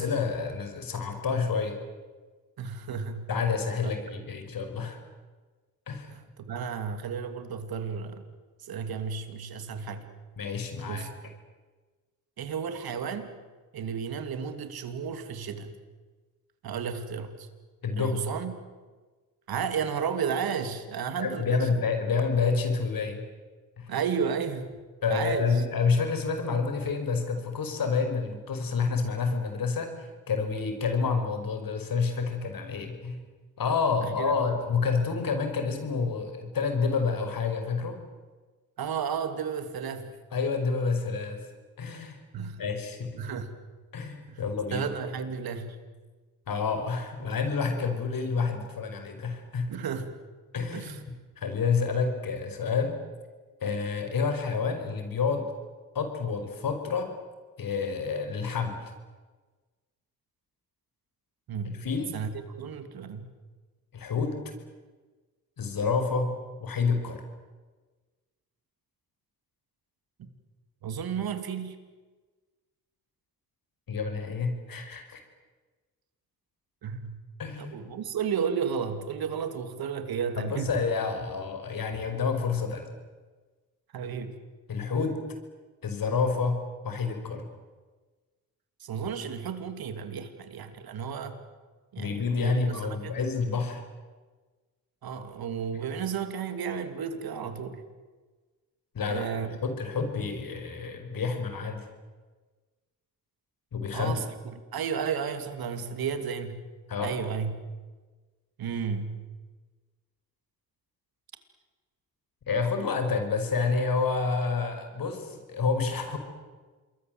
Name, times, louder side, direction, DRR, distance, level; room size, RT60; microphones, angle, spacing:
voice 1, 0.0-1.8 3.3-5.0 5.9-6.1 10.4-11.1 17.8-18.2 21.2-23.2 23.8-23.9 25.0-29.9 30.3-33.2 33.6-38.0 40.3-41.5 41.8-42.2 42.6-43.1 43.9-44.9 46.5-49.7 50.5-53.0 53.6-55.5 55.9-57.1 57.6-58.9 61.7-62.2 63.9-64.4 65.6-66.3 66.6-67.2 73.9-75.2 77.4-77.9 80.4-82.9 84.7-85.2 85.8-87.4 92.0-93.8 98.9-101.8 103.7-104.2 106.9-107.1 112.5-116.2, left 5 dB, 65° left, 6 dB, 5.5 m, -29 dB
voice 2, 2.6-3.3 3.8-3.9 6.1-8.3 8.6-10.1 10.9-11.1 12.4-13.3 13.7-15.7 16.6-17.5 17.9-18.6 19.5-21.7 23.9-24.7 25.1-25.6 34.0-34.3 38.8-40.1 42.3-42.6 43.2-43.5 44.3-44.4 44.7-45.8 49.7-50.1 50.7-51.0 61.5-61.8 62.1-63.3 70.2-70.3 70.8-71.8 76.8-77.2 77.6-80.8 83.9-84.4 88.8-91.4 91.9-92.6 92.9-93.2 95.0-97.8 99.1-99.5 103.9-106.6 107.0-107.5 108.6-109.2, right 6 dB, 75° right, 9 dB, 2.9 m, -33 dB
28.0 x 22.0 x 8.0 m, 1.3 s
supercardioid pair, 55°, 36 cm